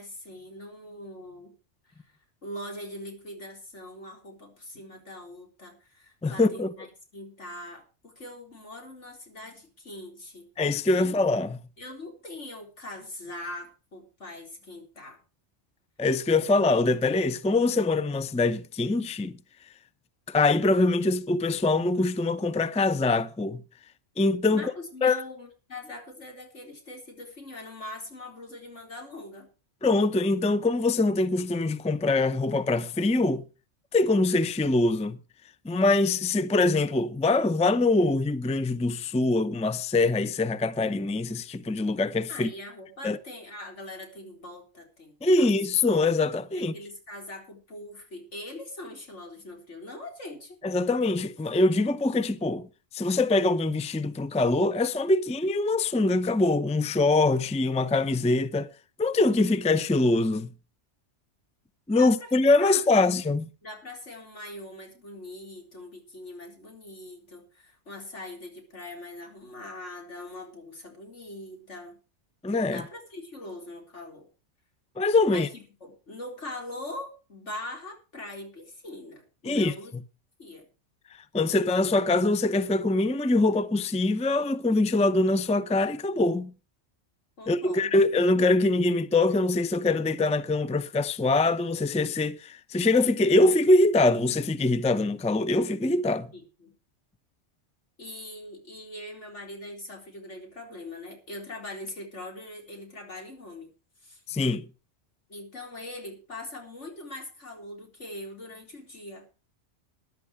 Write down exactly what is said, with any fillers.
assim, num loja de liquidação, uma roupa por cima da outra, para tentar esquentar, porque eu moro numa cidade quente. É isso que eu ia falar. Eu não tenho casaco para esquentar. É isso que eu ia falar. O detalhe é esse. Como você mora numa cidade quente, aí provavelmente as- o pessoal não costuma comprar casaco. Então, Mas os meus, meus casacos é daqueles tecido fininho, é no máximo uma blusa de manga longa. pronto. Então, como você não tem costume de comprar roupa para frio, não tem como ser estiloso. Mas se, por exemplo, vá, vá no Rio Grande do Sul, alguma serra e Serra Catarinense, esse tipo de lugar que é frio. Aí a roupa tem, a galera tem bota, tem calça, Isso, tem exatamente. aqueles casacos puff. Eles são estilosos no frio, não a gente. Exatamente. Eu digo porque, tipo, se você pega alguém vestido pro calor, é só um biquíni e uma sunga, acabou. Um short, uma camiseta. Não tem o que ficar estiloso. Dá No pra frio é mais ficar, fácil. dá pra ser um maiô mais bonito, um biquíni mais bonito, uma saída de praia mais arrumada, uma bolsa bonita. Dá Né? pra ser estiloso no calor. Mais ou Mas, menos. tipo, no calor, barra, praia e piscina. Não no Isso. dia. Quando você tá na sua casa, você quer ficar com o mínimo de roupa possível, com o ventilador na sua cara e acabou. Eu não quero, Concordo. eu não quero que ninguém me toque, eu não sei se eu quero deitar na cama pra ficar suado. Você, você, você, você chega a ficar. Eu fico irritado. Você fica irritado no calor? Eu fico irritado. E, e eu e meu marido, a gente sofre de um grande problema, né? Eu trabalho em escritório, ele trabalha em home. Sim. Então, ele passa muito mais calor do que eu durante o dia.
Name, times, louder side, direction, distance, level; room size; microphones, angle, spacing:
voice 1, 0.0-1.5 1.9-2.1 2.4-6.9 7.1-10.5 11.0-11.1 11.8-15.2 24.5-29.5 42.3-45.5 46.5-50.6 62.0-62.3 62.6-63.1 63.6-72.0 72.6-74.3 75.3-79.9 80.4-80.7 87.4-87.9 96.3-96.7 98.0-103.7 104.0-104.2 105.3-109.3, left 1 dB, 80° left, 4.3 m, -42 dB
voice 2, 6.2-6.7 10.6-11.6 16.0-19.4 20.3-23.6 24.2-24.7 25.0-25.2 29.8-33.4 33.9-35.2 35.6-42.5 43.0-43.2 45.2-46.7 50.6-52.7 52.9-58.7 59.0-60.5 61.9-63.5 72.4-72.8 75.0-75.5 79.4-79.7 81.3-86.5 87.5-96.3 104.3-104.6, left 2 dB, 10° left, 0.5 m, -23 dB
14.0 x 11.0 x 4.9 m
omnidirectional pair, 1.2 m